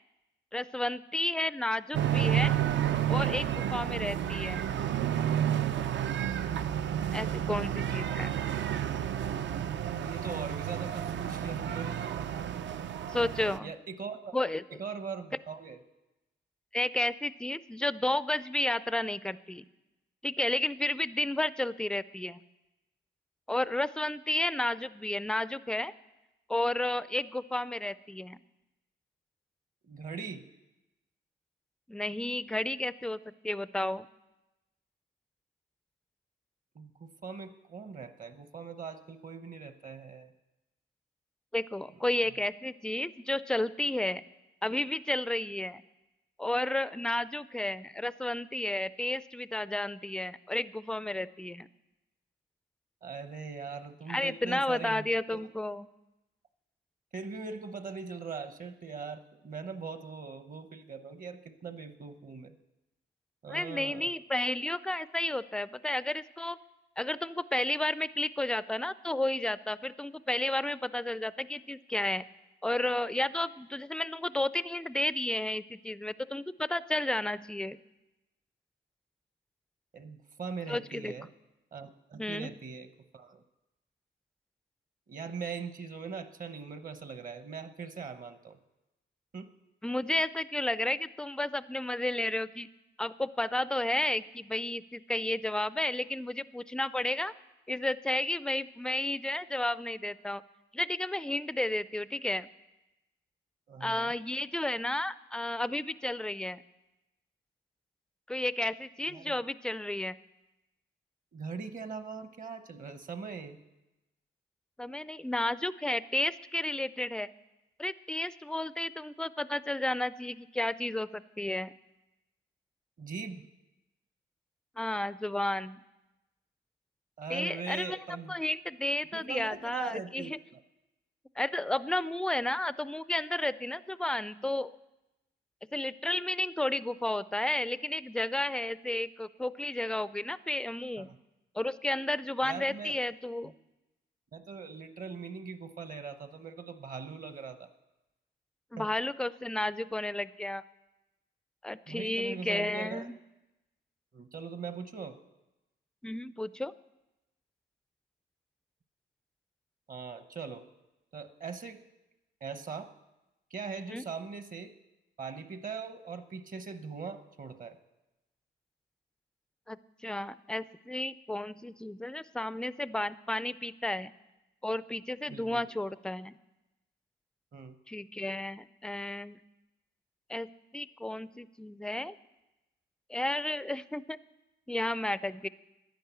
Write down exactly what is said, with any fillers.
रसवंती है, नाजुक भी है, और एक गुफा में रहती है। ऐसी कौन सी चीज है? ये तो और भी ज्यादा कंफ्यूज किया तुमने। सोचो। या एक और वो एक और बार बताओगे? एक ऐसी चीज जो दो गज भी यात्रा नहीं करती, ठीक है, लेकिन फिर भी दिन भर चलती रहती है, और रसवंती है, नाजुक भी है, नाजुक है, और एक गुफा में रहती है। घड़ी। नहीं, घड़ी कैसे हो सकती है बताओ? गुफा में कौन रहता है? गुफा में तो आजकल कोई भी नहीं रहता है। देखो, कोई एक ऐसी चीज जो चलती है, अभी भी चल रही है, और नाजुक है, रसवंती है, टेस्ट भी ता जानती है, और एक गुफा में रहती है। अरे यार, तुम अरे तो इतने इतना सारे बता हिंट दिया तो तुमको। फिर भी मेरे को पता नहीं चल रहा। शिट यार, मैं ना बहुत वो वो फील कर रहा हूँ कि यार कितना बेवकूफ हूँ मैं। अरे नहीं नहीं, हाँ। पहेलियों का ऐसा ही होता है, पता है, अगर इसको अगर तुमको पहली बार में क्लिक हो जाता ना तो हो ही जाता, फिर तुमको पहली बार में पता चल जाता कि ये चीज क्या है। और अ, या तो अब तो जैसे मैंने तुमको दो तीन हिंट दे दिए हैं इसी चीज में, तो तुमको पता चल जाना चाहिए। यार गुफा में सोच के रहती है। देखो। हाँ, चलती हम्म। रहती है गुफा में। यार मैं इन चीजों में ना अच्छा नहीं हूँ, मेरे को ऐसा लग रहा है। मैं फिर से हार मानता हूँ। हम्म, मुझे ऐसा क्यों लग रहा है कि तुम बस अपने मजे ले रहे हो, कि आपको पता तो है कि भाई इस चीज का ये जवाब है, लेकिन मुझे पूछना पड़ेगा, इससे अच्छा है कि मैं मैं ही जो है जवाब नहीं देता हूँ। चलो ठीक है, मैं हिंट दे देती हूँ, ठीक है। आ, हाँ। ये जो है ना, आ, अभी भी चल रही है, कोई एक ऐसी चीज जो यार अभी चल रही है। घड़ी के अलावा और क्या चल रहा है? समय। समय नहीं, नाजुक है, टेस्ट के रिलेटेड है। अरे टेस्ट बोलते ही तुमको पता चल जाना चाहिए कि क्या चीज हो सकती है। जीभ। हाँ, जुबान। टे अरे अरे मैंने पर आपको हिंट दे तो दिया जुबान था कहाँ रहती कि है? अरे तो अपना मुंह है ना, तो मुंह के अंदर रहती है ना जुबान, तो ऐसे लिटरल मीनिंग थोड़ी गुफा होता है, लेकिन एक जगह है, ऐसे एक खोखली जगह होगी ना पे मुंह, हाँ। और उसके अंदर जुबान यार मैं रहती है तो। मैं तो लिटरल मीनिंग की गुफा ले रहा था, तो मेरे को तो भालू लग रहा था। भालू कब से नाजुक होने लग गया? अ, वही तो मेरे को ठीक समझ नहीं आ रहा है। है। चलो तो मैं पूछूं अब। हम्म, पूछो। हाँ चलो। तो ऐसे ऐसा क्या है जो हम्म। सामने से पानी पीता है और पीछे से धुआं छोड़ता है? अच्छा, ऐसी कौन सी चीज है जो सामने से बा- पानी पीता है और पीछे से धुआं बिल्कुल। छोड़ता है? हम्म। ठीक है। अ, ऐसी कौन सी चीज है यार? यहाँ मैं अटक गई।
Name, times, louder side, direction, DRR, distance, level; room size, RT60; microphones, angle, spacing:
voice 1, 0.5-2.6 3.1-4.6 7.1-8.3 13.1-13.7 14.3-14.6 16.7-19.6 20.2-22.4 23.5-25.9 26.5-28.4 31.9-34.1 41.5-44.2 44.6-45.8 46.4-51.7 54.1-55.9 63.5-66.6 67.0-72.2 72.6-77.8 80.7-81.1 82.2-82.5 89.8-92.7 93.0-97.3 97.7-100.4 100.7-102.5 103.8-106.6 108.3-110.1 114.8-117.3 117.8-121.7 124.8-125.8 127.3-128.0 128.3-130.4 131.4-134.7 135.7-141.1 141.5-143.5 148.7-150.6 151.6-153.1 156.0-156.7 163.9-164.0 169.7-174.1 174.6-176.4 177.9-179.4 180.3-182.1 183.1-184.2 184.7-185.5, left 1 dB, 5° left, 16 dB, 0.4 m, -32 dB
sound 1, 1.9-13.6, right 10 dB, 70° right, 0.5 m, -31 dB
voice 2, 7.9-8.2 10.0-12.1 13.6-14.4 14.7-15.8 29.8-30.5 36.7-40.3 53.0-55.5 57.1-62.6 63.4-64.1 79.9-81.3 81.7-83.4 85.1-88.6 89.3-89.5 103.7-104.1 109.1-109.4 111.3-113.6 123.0-123.5 127.2-128.3 129.1-130.6 141.0-141.1 142.4-143.0 144.3-147.7 148.8-148.9 151.9-153.1 154.1-155.2 159.9-160.7 161.1-161.8 162.4-162.9 163.5-164.7 165.2-167.8 175.3-175.7 177.5-177.7, right 5 dB, 45° right, 10 dB, 0.9 m, -41 dB
11.0 x 10.5 x 8.1 m, 0.98 s
cardioid pair, 110°, 20 cm